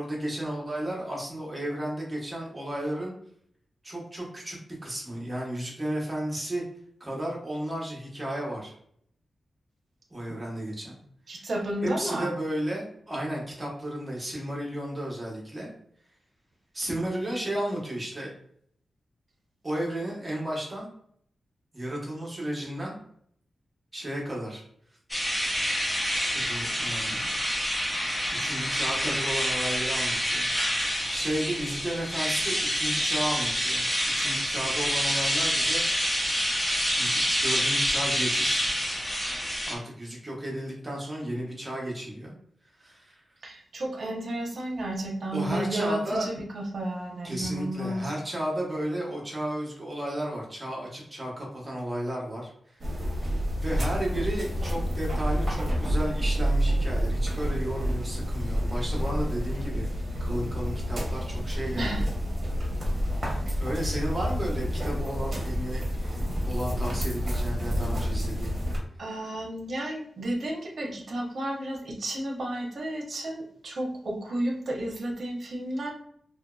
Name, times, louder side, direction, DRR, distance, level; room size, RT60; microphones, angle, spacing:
voice 1, 0.0-3.1 3.8-6.6 7.0-8.7 10.1-11.0 11.3-11.5 11.8-15.7 16.7-18.3 19.6-20.9 21.7-23.0 23.9-24.6 26.2-27.4 28.3-30.5 31.1-33.9 34.1-35.8 37.0-38.7 39.6-42.3 42.8-43.2 45.3-46.3 47.2-52.8 53.5-59.9 60.2-62.1 63.2-68.6, right 1 dB, 25° right, -3 dB, 1.0 m, -33 dB
voice 2, 11.3-12.3 43.4-48.1 61.8-62.0 63.3-63.4 69.0-75.9, right 1 dB, 60° right, -1 dB, 0.8 m, -32 dB
sound 1, 25.1-39.8, equal, 10° left, 0.7 m, -27 dB
sound 2, 52.8-68.8, equal, 45° right, 1.0 m, -29 dB
2.8 x 2.7 x 2.3 m, 0.66 s
wide cardioid pair, 105°, 0 cm